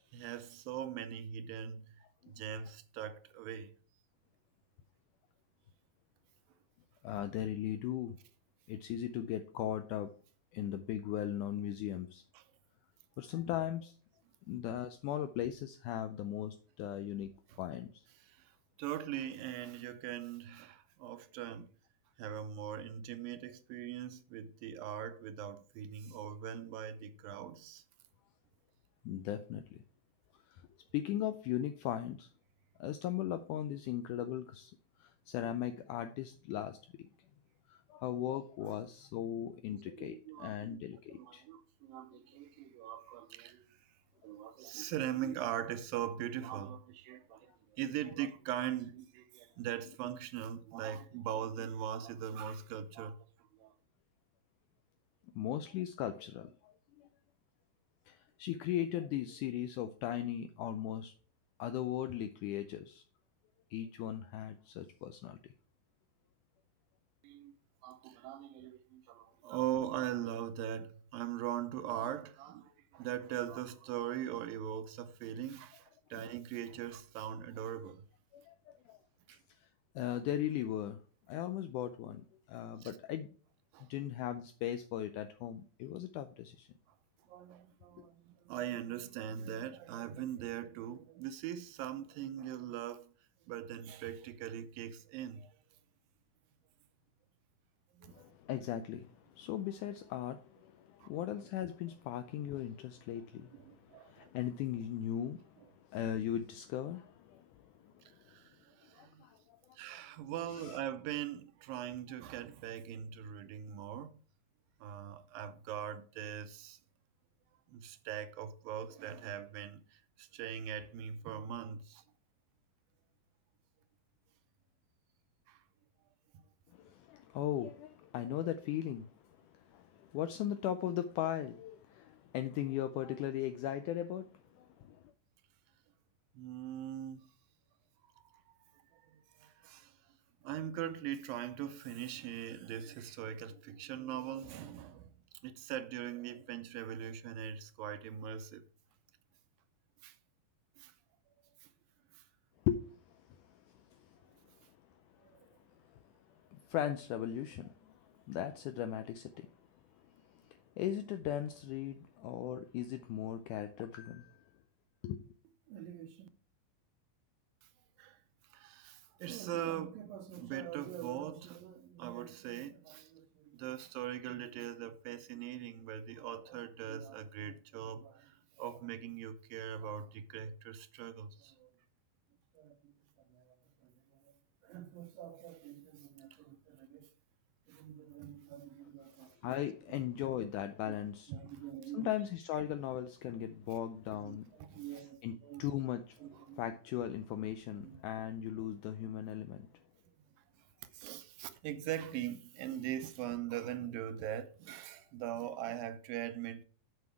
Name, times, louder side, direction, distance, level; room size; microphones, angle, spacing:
voice 1, 0.1-3.7 12.3-12.4 17.5-17.6 18.2-21.7 22.2-27.8 39.7-40.8 41.1-43.8 44.2-53.2 53.5-53.7 67.2-67.6 67.8-78.1 79.3-79.4 82.8-83.0 83.7-83.9 87.2-93.1 93.5-95.6 98.0-98.2 101.0-101.1 103.5-104.3 108.1-109.2 109.7-114.2 114.8-116.8 117.7-122.0 125.5-125.6 126.3-126.4 136.3-137.3 138.2-138.6 138.9-140.0 140.4-145.1 145.4-148.6 150.0-150.2 150.8-150.9 151.6-151.7 152.1-152.2 155.2-155.5 165.7-166.3 168.0-168.2 168.5-181.7 182.6-182.9 183.3-183.6 183.8-184.2 184.6-187.1 187.7-189.6 190.9-191.0 191.3-192.1 194.1-195.7 196.2-196.6 197.8-198.0 200.8-206.6, right 10 dB, 85° right, 2.4 m, -41 dB
voice 2, 7.0-8.2 8.7-10.1 10.5-12.2 13.2-14.0 14.5-18.0 29.1-29.8 30.5-30.6 30.9-32.3 32.8-34.7 35.0-37.1 37.7-41.4 55.4-57.1 58.1-61.1 61.6-63.0 63.7-65.5 76.1-76.2 78.3-79.0 80.0-81.0 81.3-83.3 83.8-86.7 88.0-88.1 98.0-107.9 109.0-109.6 110.5-110.8 126.7-129.1 129.4-135.0 152.6-153.0 153.3-154.0 155.8-156.0 156.5-159.5 160.3-164.4 165.0-165.2 189.2-191.3 191.9-194.5 194.9-196.2 196.5-199.7, left 11 dB, 90° left, 1.8 m, -38 dB
7.1 x 6.5 x 4.6 m
omnidirectional pair, 4.1 m